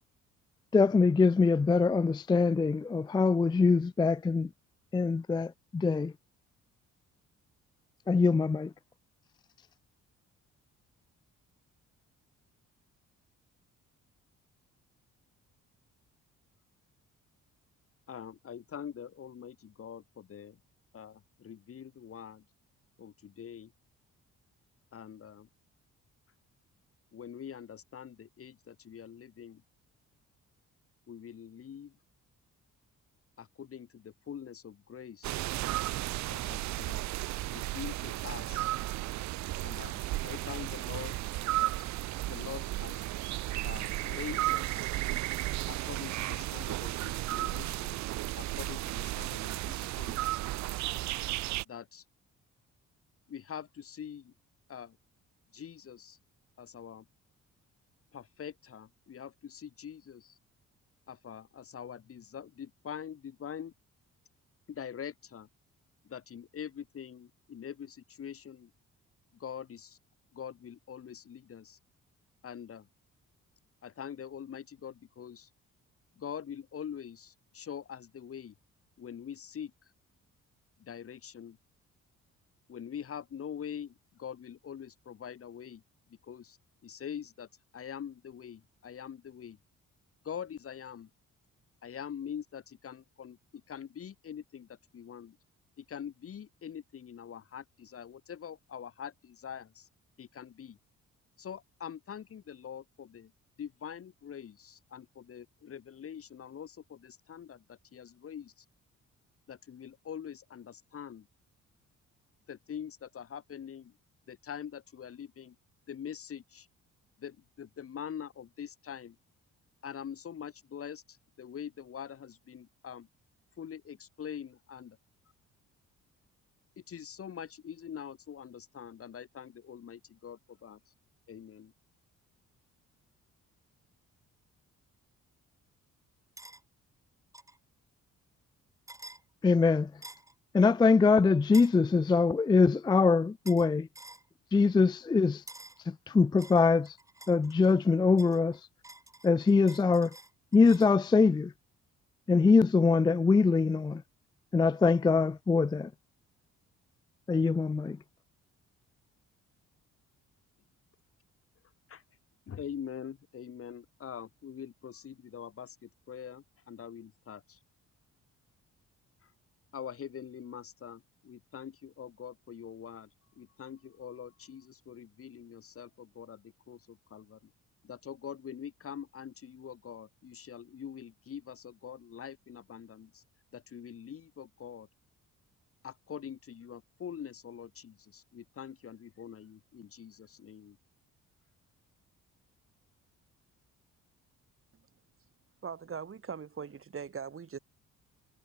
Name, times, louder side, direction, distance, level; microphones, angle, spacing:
voice 1, 0.7-4.5 4.9-6.1 8.1-8.7 139.4-139.9 140.5-143.9 144.5-145.4 145.9-146.9 147.3-148.6 149.2-150.1 150.5-151.5 152.3-154.0 154.5-155.9 157.3-158.0, left 4 dB, 15° left, 0.4 m, -24 dB
voice 2, 18.1-20.6 20.9-22.4 23.0-23.7 24.9-25.5 27.1-29.6 31.1-32.0 33.4-35.4 36.3-37.0 37.5-38.7 39.6-41.2 41.5-41.7 42.3-43.1 43.6-44.9 45.7-48.0 48.4-50.3 51.6-52.0 53.3-54.3 54.7-55.0 55.5-56.2 56.6-57.1 58.1-60.4 61.1-63.7 64.7-65.5 66.0-68.7 69.3-70.0 70.3-71.8 72.4-72.9 73.8-75.5 76.2-78.5 79.0-79.7 80.8-81.6 82.7-85.8 86.1-86.6 86.8-87.5 87.7-89.6 90.2-91.1 91.8-95.4 95.8-99.9 100.2-100.8 101.4-103.3 103.6-108.6 109.5-111.3 112.5-113.9 114.3-115.5 115.9-116.7 117.2-119.2 119.8-123.1 123.6-125.0 126.9-130.8 131.3-131.7 161.9-162.0 162.5-167.6 169.2-169.3 169.7-173.1 173.4-177.5 177.8-183.2 183.5-184.9 185.8-190.8, left 8 dB, 50° left, 1.5 m, -44 dB
sound 1, 35.2-51.6, right 17 dB, 70° right, 0.5 m, -34 dB
sound 2, 136.4-136.6 137.3-137.6 138.9-139.2 140.0-140.3 141.5-141.8 143.5-143.7 144.0-144.3 145.5-145.8 146.4-147.8 148.2-151.0, right 2 dB, 10° right, 1.8 m, -49 dB
voice 3, 195.6-197.6, right 6 dB, 45° right, 7.2 m, -40 dB
cardioid pair, 90°, 30 cm